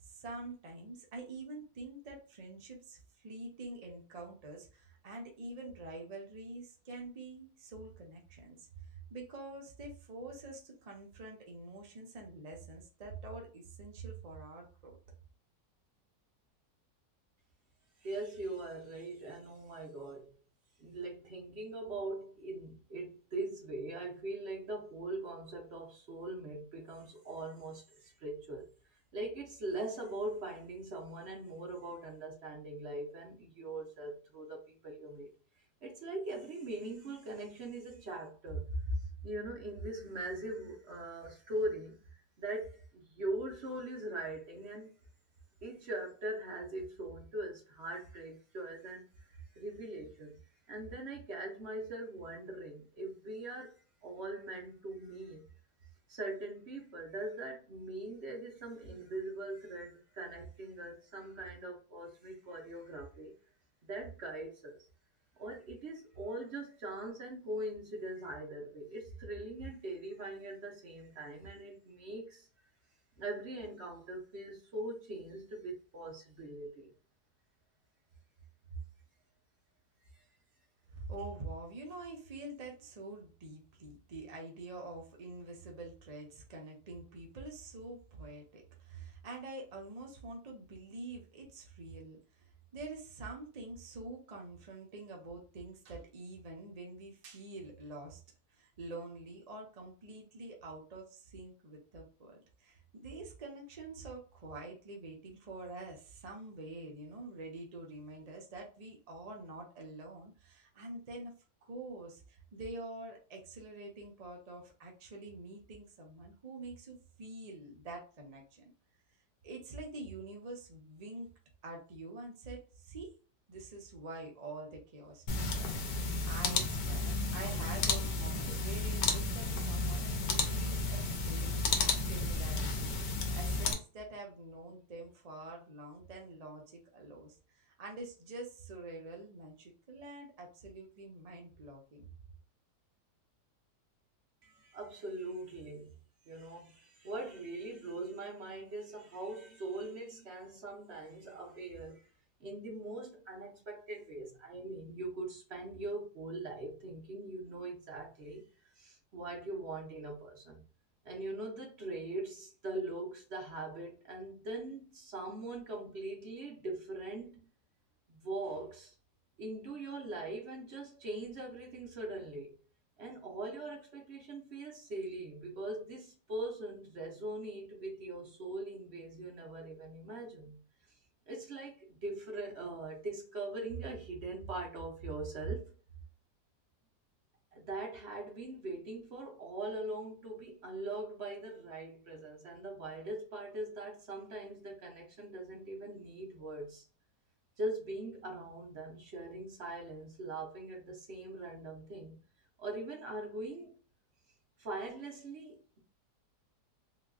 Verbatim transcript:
Sometimes I even think that friendships, fleeting encounters, and even rivalries can be soul connections because they force us to confront emotions and lessons that are essential for our growth. Yes, you are right, and oh my god, like thinking about in it this way, I feel like the whole concept of soulmate becomes almost spiritual. Like it's less about finding someone and more about understanding life and yourself through the people you meet. It's like every meaningful connection is a chapter, you know, in this massive uh, story that your soul is writing, and each chapter has its own twist, heartbreak, joys, and revelation. And then I catch myself wondering if we are all meant to meet certain people. Does that mean there is some invisible thread connecting us, some kind of cosmic choreography that guides us? Or it is all just chance and coincidence either way. It's thrilling and terrifying at the same time, and it makes every encounter feels so changed with possibility. Oh wow, you know, I feel that so deeply. The idea of invisible threads connecting people is so poetic, and I almost want to believe it's real. There is something so confronting about things that even when we feel lost, lonely, or completely out of sync with the world, these connections are quietly waiting for us somewhere, you know, ready to remind us that we are not alone. And then, of course, they are accelerating part of actually meeting someone who makes you feel that connection. It's like the universe winked at you and said, "See, this is why all the chaos matters." I swear, I had those moments where you look at someone and you feel a strange familiarity, a sense that I've known them far long than logic allows. And it's just surreal, magical, and absolutely mind blowing. Absolutely. You know, what really blows my mind is how soulmates can sometimes appear in the most unexpected ways. I mean, you could spend your whole life thinking you know exactly what you want in a person. And you know the traits, the looks, the habit, and then someone completely different walks into your life and just change everything suddenly, and all your expectation feels silly because this person resonate with your soul in ways you never even imagined. It's like different uh, discovering a hidden part of yourself that had been waiting for all along to be unlocked by the right presence. And the wildest part is that sometimes the connection doesn't even need words. Just being around them, sharing silence, laughing at the same random thing, or even arguing firelessly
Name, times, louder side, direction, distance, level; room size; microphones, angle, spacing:
voice 1, 0.1-8.7 9.1-15.0 81.1-98.2 98.6-111.3 111.6-118.6 119.4-121.3 121.6-123.1 123.5-125.7 126.0-131.7 132.1-142.1, right 2 dB, 75° right, 0.3 m, -46 dB
voice 2, 18.0-20.4 20.8-28.7 29.1-35.3 35.8-42.0 42.4-44.9 45.6-49.0 49.3-50.4 50.7-53.7 54.0-55.5 56.1-63.3 63.8-64.8 65.4-72.5 73.2-76.9 80.9-81.1 144.4-145.9 146.3-152.0 152.4-158.4 158.8-160.6 161.0-167.5 168.1-168.9 169.4-172.6 173.0-180.6 181.3-185.8 187.5-196.8 197.6-202.2 202.6-203.8 204.6-205.8, right 2 dB, 45° right, 1.0 m, -41 dB
sound 1, 125.3-133.7, left 3 dB, 85° left, 1.3 m, -33 dB
3.8 x 2.5 x 2.3 m
omnidirectional pair, 1.8 m